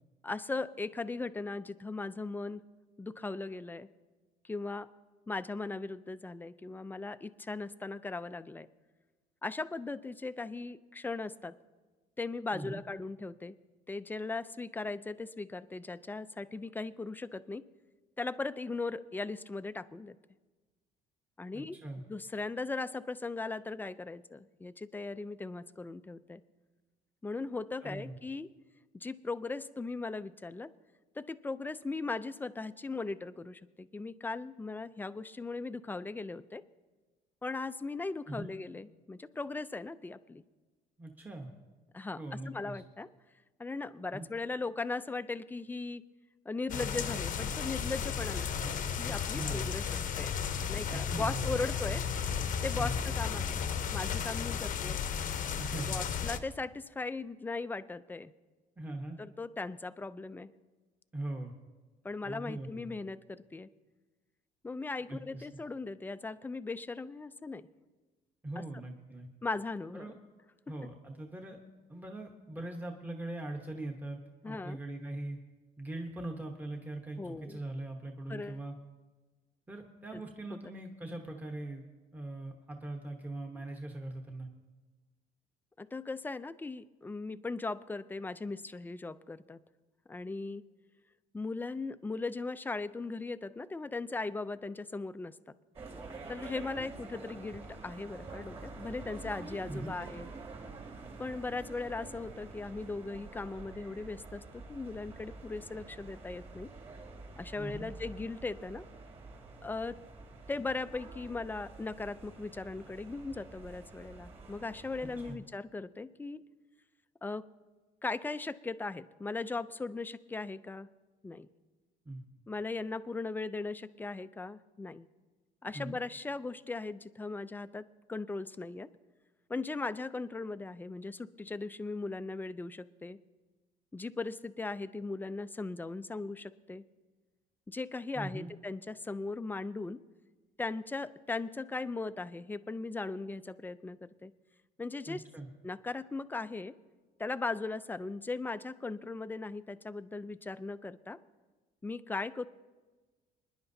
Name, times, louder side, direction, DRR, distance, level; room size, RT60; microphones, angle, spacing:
voice 1, 0.2-2.6 3.0-3.9 4.4-4.9 5.3-8.7 9.4-11.5 12.2-13.5 13.9-17.6 18.2-20.2 21.4-21.8 22.1-26.4 27.2-28.5 28.9-30.7 31.2-36.6 37.4-40.4 41.9-43.1 43.6-46.0 46.5-48.7 49.0-50.3 50.7-52.0 52.6-53.6 53.9-55.0 55.9-58.3 59.2-60.5 62.0-63.7 64.6-67.7 68.6-68.7 69.4-70.1 74.4-74.8 77.2-77.6 78.3-78.6 80.1-80.2 85.8-89.6 90.1-90.6 91.3-95.5 96.3-100.3 101.2-106.7 107.4-108.8 109.6-110.0 110.5-116.4 117.2-117.5 118.0-120.9 121.2-121.5 122.5-125.1 125.6-128.9 129.5-133.2 133.9-136.8 137.7-140.0 140.6-144.3 144.8-145.2 145.6-146.8 147.2-151.2 151.8-152.5, left 3 dB, 10° left, 13 dB, 0.4 m, -38 dB
voice 2, 12.5-12.8 21.5-22.0 27.8-28.2 38.3-38.5 41.0-41.5 42.2-42.8 44.1-44.3 48.3-48.7 49.3-49.7 50.9-52.0 52.7-53.0 55.6-56.0 58.8-59.2 61.1-61.5 62.2-63.0 65.1-65.5 68.4-69.3 69.9-70.2 70.7-71.6 71.9-75.4 75.8-78.7 79.7-81.9 82.1-84.5 99.7-100.0 107.6-107.9 115.2-115.4 122.0-122.2 125.7-126.0 138.1-138.5 145.1-145.5, right 2 dB, 10° right, 2 dB, 1.0 m, -41 dB
sound 1, 46.7-56.4, left 7 dB, 50° left, 0.8 m, -34 dB
sound 2, 95.7-115.3, right 3 dB, 40° right, 2.6 m, -48 dB
27.5 x 10.5 x 2.7 m, 1.3 s
cardioid pair, 110°, 17 cm